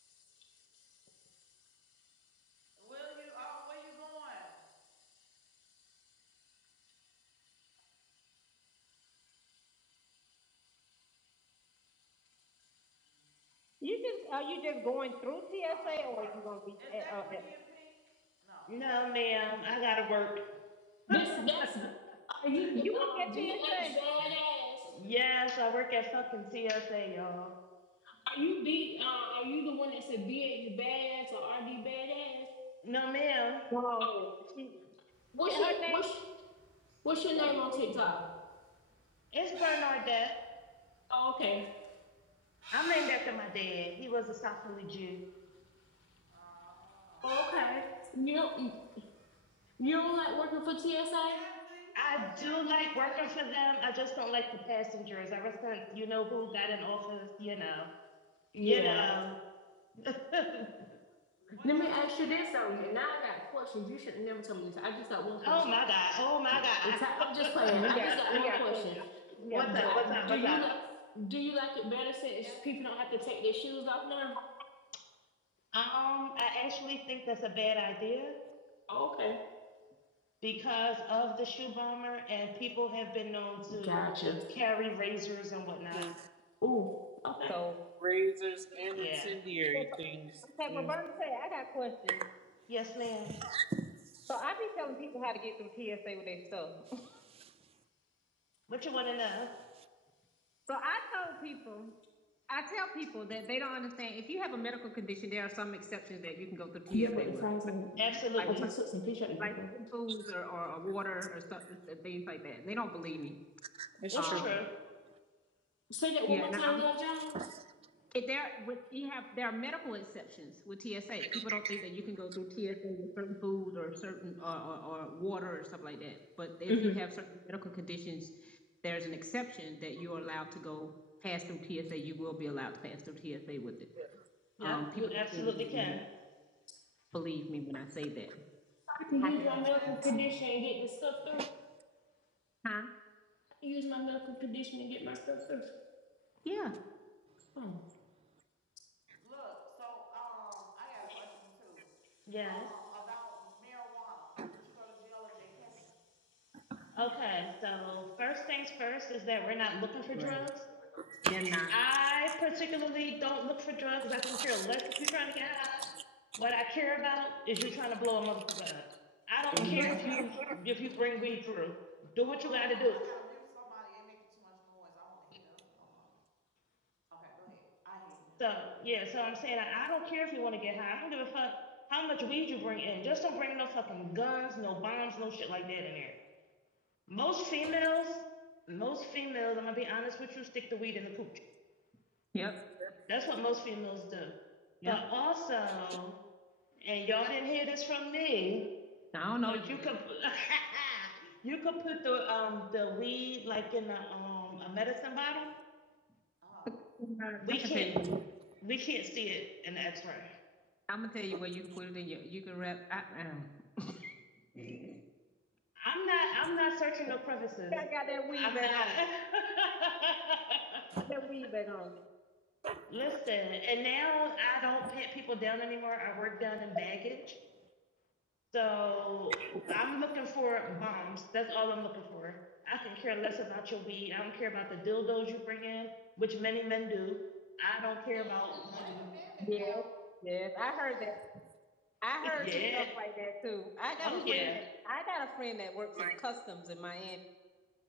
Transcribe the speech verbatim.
Where you, oh, where you going? You just, are you just going through T S A or are you going to be? Is that uh, no, no ma'am, I gotta work. This, that's, are you, you work at T S A? Yes, I work at fucking T S A, y'all. Are you B, uh, are you the one that said B H Badass or R D Badass? No, ma'am. No. What's, your, name? What's, what's your name on TikTok? It's Bernardette. Oh, okay. I'm named after my dad. He was a South Philly Jew. Okay. You don't, you don't like working for T S A? I do like working for them. I just don't like the passengers. Ever since you know who got in office, you know. You yeah. know. Let me ask you this though. Now I got questions. You should have never told me this. I just got one question. Oh my God. Oh my God. I'm just playing. I just got one question. What's up? What's up? What's up? Do you like it better since people don't have to take their shoes off now? Um, I actually think that's a bad idea. Oh, okay. Because of the shoe bomber, and people have been known to gotcha. carry razors and whatnot. Ooh, okay. So razors and yeah. incendiary things. Okay, but Bernie say, I got a question. Yes, ma'am. So I be telling people how to get through T S A with their stuff. What you want to know? So I told people, I tell people that they don't understand. If you have a medical condition, there are some exceptions that you can go through T S A with. Absolutely. Like, like foods or, or, or water or stuff, things like that. They don't believe me. It's um, true. Say that one yeah, more time, John. If there, with, you have, there are medical exceptions with T S A. People don't think that you can go through T S A with certain food or certain or, or, or water or stuff like that. But if mm-hmm. you have certain medical conditions, there's an exception that you're allowed to go pass through T S A. You will be allowed to pass through T S A with it. Yeah, um, people you absolutely can. Believe me when I say that. I can use my medical condition and get this stuff through. Huh? I can use my medical condition and get my stuff through. Yeah. Oh. Look, so um, I got a question too. Yes. Um, about marijuana. Did you go to jail if they catch you? Okay, so first things first is that we're not looking for drugs. You're not. I particularly don't look for drugs. I don't care less if you're trying to get high. What I care about is you trying to blow a motherfucker up. I don't mm-hmm. care if you if you bring weed through. Do what you got to do. So yeah, so I'm saying I, I don't care if you want to get high. I don't give a fuck how much weed you bring in. Just don't bring no fucking guns, no bombs, no shit like that in there. Most females, most females, I'm gonna be honest with you, stick the weed in the cooch. Yep. That's what most females do. Yep. But also, and y'all didn't hear this from me. I don't know. But you could you could put the um the weed like in a um a medicine bottle. We can't. We can't see it in the X-ray. I'm gonna tell you where you put it in your. You can wrap. I, um. I'm not. I'm not searching no crevices. I got that weed back on. That weed back on. Listen, and now I don't pat people down anymore. I work down in baggage, so I'm looking for bombs. That's all I'm looking for. I can care less about your weed. I don't care about the dildos you bring in, which many men do. I don't care about. Yeah, yes, I heard that. I heard yeah. stuff like that too. I got oh, a friend. Yeah. I got a friend that works in customs in Miami,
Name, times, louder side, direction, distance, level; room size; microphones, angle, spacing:
voice 1, 2.8-4.6 15.7-16.3 16.8-18.1 18.4-18.7 46.3-47.4 51.3-53.2 61.6-63.0 72.4-73.5 139.1-140.2 149.2-151.8 152.4-155.8 169.8-170.3 172.2-176.1 177.1-178.4 187.3-187.5 201.4-201.6 206.4-206.7 228.5-229.3 238.0-239.8 240.6-241.2, right 2 dB, 55° right, 2.9 m, -50 dB
voice 2, 13.8-16.6 16.9-17.4 22.7-24.0 33.7-34.1 34.6-34.7 35.5-36.0 37.4-38.2 59.9-60.1 67.7-69.0 69.4-70.0 87.5-87.8 89.7-89.8 90.6-92.2 94.3-97.2 100.7-101.9 102.5-107.4 108.4-108.7 109.4-113.4 114.2-114.6 116.3-116.8 118.1-128.6 128.8-130.9 131.2-133.7 134.6-135.9 137.1-138.3 139.2-139.3 139.9-140.0 142.6-142.9 146.4-146.7 161.3-161.7 169.5-170.0 192.3-192.5 194.8-195.0 199.1-199.8 207.0-208.2 210.9-213.5 213.8-214.2 214.5-215.0 217.7-219.0 221.1-222.0 239.4-239.8 240.2-241.1 242.0-247.2, left 1 dB, 5° left, 1.0 m, -40 dB
voice 3, 18.7-20.5 21.1-22.2 22.6-22.7 25.0-27.6 32.8-33.7 39.3-40.4 42.7-45.2 51.9-57.9 58.6-59.3 60.0-61.0 65.4-68.7 69.4-70.8 75.7-78.4 80.4-84.0 84.5-86.1 89.0-89.3 92.7-93.3 98.7-99.5 108.0-108.7 114.1-114.7 134.6-136.0 152.3-152.7 156.9-160.5 161.7-165.9 166.4-168.8 169.3-170.3 170.6-171.8 172.2-173.0 178.4-181.6 181.9-186.2 187.1-188.2 188.7-191.3 193.1-194.3 194.8-196.2 196.8-198.7 199.4-205.5 207.4-208.0 208.6-210.4 215.8-217.8 218.3-221.0 222.9-227.4 228.5-229.4 229.7-232.4 232.6-235.9 236.2-237.2 237.6-239.0 242.4-243.0 244.0-244.6, left 3 dB, 45° left, 1.0 m, -35 dB
voice 4, 21.1-21.9 22.3-24.8 28.0-32.5 34.0-34.3 35.3-36.2 37.0-38.2 41.1-41.7 47.2-47.8 48.1-48.7 49.8-51.4 58.5-59.1 61.4-65.6 66.5-68.9 69.6-70.8 71.2-74.4 78.9-79.4 83.7-84.4 86.6-86.9 87.2-87.5 106.9-108.0 108.5-109.7 115.9-117.4 126.7-127.0 138.9-141.4 143.6-145.7 147.6-147.8 160.9-161.0, left 3 dB, 75° left, 0.9 m, -34 dB
sound 1, 35.1-50.8, right 1 dB, 90° right, 4.2 m, -52 dB
voice 5, 85.9-86.3 88.0-90.4 90.7-90.9 92.1-92.3 93.2-94.3 97.4-97.5 110.1-110.3 113.8-114.4 117.3-117.7 121.2-121.9 134.0-134.2 141.3-141.5 154.4-154.5 156.5-157.1 160.1-160.4 161.0-161.8 164.2-164.7 164.9-165.1 165.8-166.0 166.3-166.4 167.6-167.7 168.5-168.6 169.6-170.6 187.6-187.8 192.8-192.9 193.2-193.3 208.0-208.2 211.3-211.4 220.9-221.1 222.6-223.2 224.8-224.9 229.4-229.9 246.0-246.2, right 5 dB, 30° right, 0.4 m, -38 dB
11.5 x 10.0 x 7.4 m
head